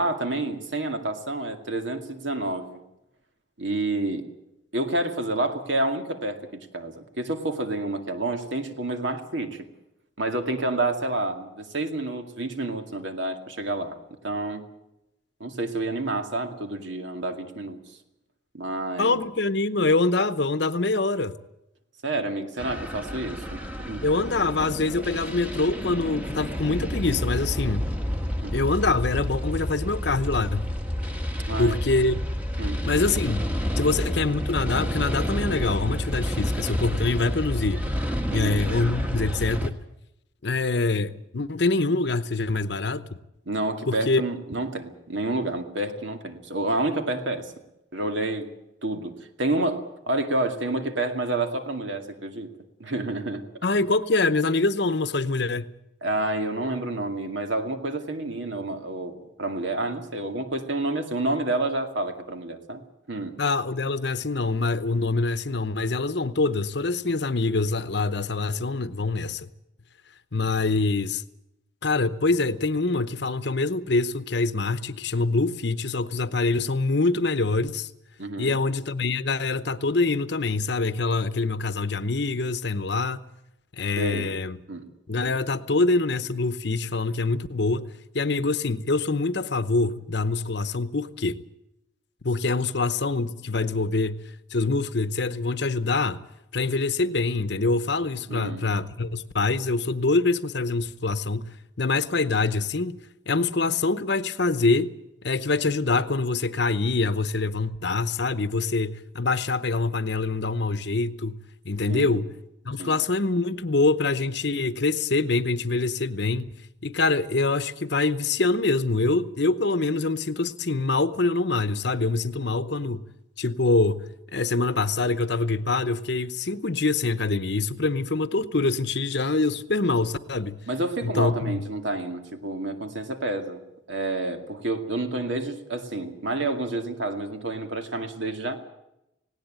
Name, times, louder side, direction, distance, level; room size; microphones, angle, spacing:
voice 1, 0.0-2.8 3.6-4.2 4.7-6.5 6.7-9.6 10.2-14.0 14.2-14.6 15.4-17.8 18.5-19.2 22.0-24.0 28.4-28.6 31.5-31.8 32.6-32.8 38.3-38.6 43.5-47.5 47.9-48.5 48.8-52.5 52.8-53.5 56.0-62.8 63.1-63.4 78.2-78.6 84.0-84.4 84.7-84.9 98.3-98.7 111.9-112.2 112.8-113.0 130.7-133.6 133.9-138.6, right 2 dB, 65° right, 2.3 m, -29 dB
voice 2, 19.0-21.3 24.0-27.9 28.5-30.6 31.6-32.2 32.9-33.4 33.8-37.8 38.3-39.8 40.4-43.0 43.9-44.2 53.6-55.7 63.4-69.5 70.3-71.2 71.8-77.9 78.4-83.2 83.7-84.6 85.1-91.4 92.2-94.2 94.5-96.2 96.5-101.5 101.8-103.0 103.3-104.9 105.2-111.3 111.6-112.3 112.7-116.5 116.8-123.0 123.4-130.6 131.0-131.6, left 3 dB, 55° left, 0.9 m, -25 dB
sound 1, 22.6-39.7, equal, 10° right, 1.4 m, -29 dB
18.5 x 17.5 x 8.9 m
head